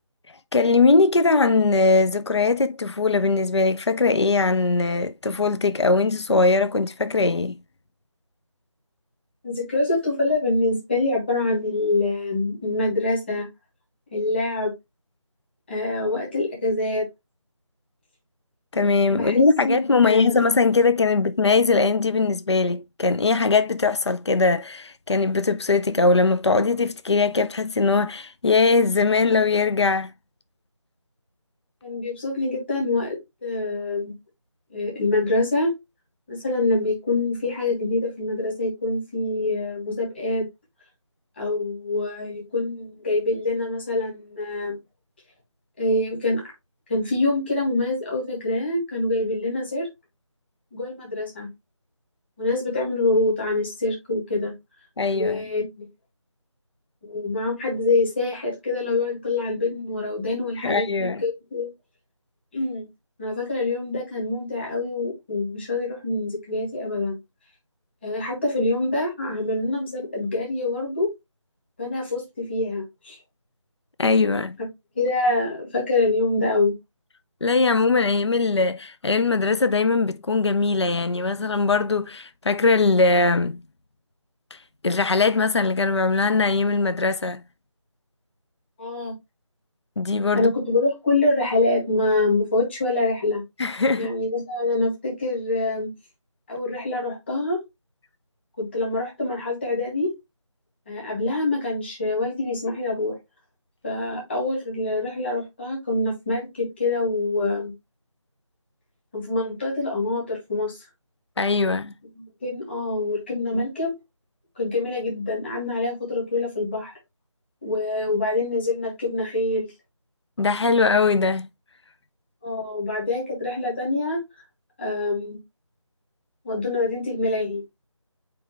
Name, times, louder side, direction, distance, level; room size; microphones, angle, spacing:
voice 1, 0.5-7.6 18.7-30.1 55.0-55.4 60.6-61.2 74.0-74.6 77.4-83.6 84.5-84.6 84.8-87.4 90.0-90.5 93.6-94.1 111.4-111.9 120.4-121.5, left 3 dB, 60° left, 0.6 m, -20 dB
voice 2, 9.4-13.5 14.1-14.7 15.7-17.1 19.1-20.4 31.8-34.1 34.7-35.7 36.3-40.4 41.4-44.8 45.8-46.4 46.9-49.9 50.7-51.5 52.4-54.5 55.1-55.9 57.0-61.7 62.5-62.9 63.2-67.2 68.0-71.1 71.8-73.2 74.9-76.7 88.8-89.1 90.3-93.4 94.0-95.9 96.5-97.6 98.6-100.1 100.9-103.2 103.8-107.7 109.1-110.8 112.2-113.9 114.6-116.9 117.6-119.7 122.4-124.2 124.8-125.4 126.4-127.6, left 2 dB, 20° left, 3.1 m, -25 dB
8.6 x 3.3 x 3.3 m
figure-of-eight pair, 165°, 16 cm